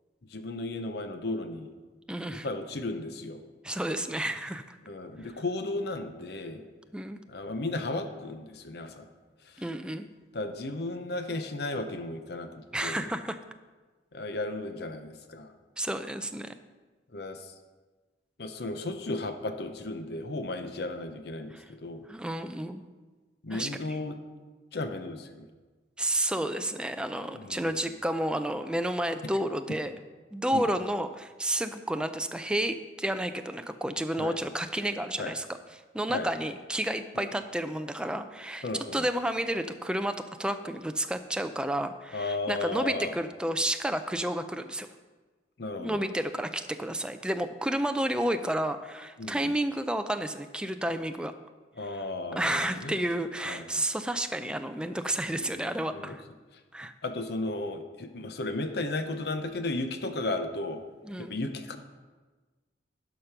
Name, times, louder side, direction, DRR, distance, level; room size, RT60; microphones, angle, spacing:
voice 1, 0.3-1.7 2.4-3.4 4.9-6.7 7.3-9.1 10.3-13.1 14.1-15.5 17.1-17.5 18.4-22.1 23.4-24.2 24.7-25.5 27.3-27.7 29.2-29.3 30.5-30.7 34.2-34.4 35.2-35.3 36.1-36.3 37.2-37.3 38.6-39.1 42.1-43.1 45.6-46.0 49.2-49.5 51.8-52.9 53.5-53.8 55.3-55.6 55.9-56.2 57.0-60.8 61.2-61.8, left 2 dB, 60° left, 8 dB, 0.7 m, -34 dB
voice 2, 2.1-2.5 3.6-4.8 6.9-7.2 9.6-10.1 12.7-13.4 15.8-16.5 21.5-21.7 22.1-22.9 23.5-24.0 26.0-30.0 30.3-35.5 35.7-44.9 45.8-51.3 51.8-52.0 52.4-56.2 56.7-56.9 61.0-61.4, right 1 dB, 5° right, 8 dB, 0.4 m, -31 dB
11.0 x 5.1 x 5.9 m, 1.3 s
head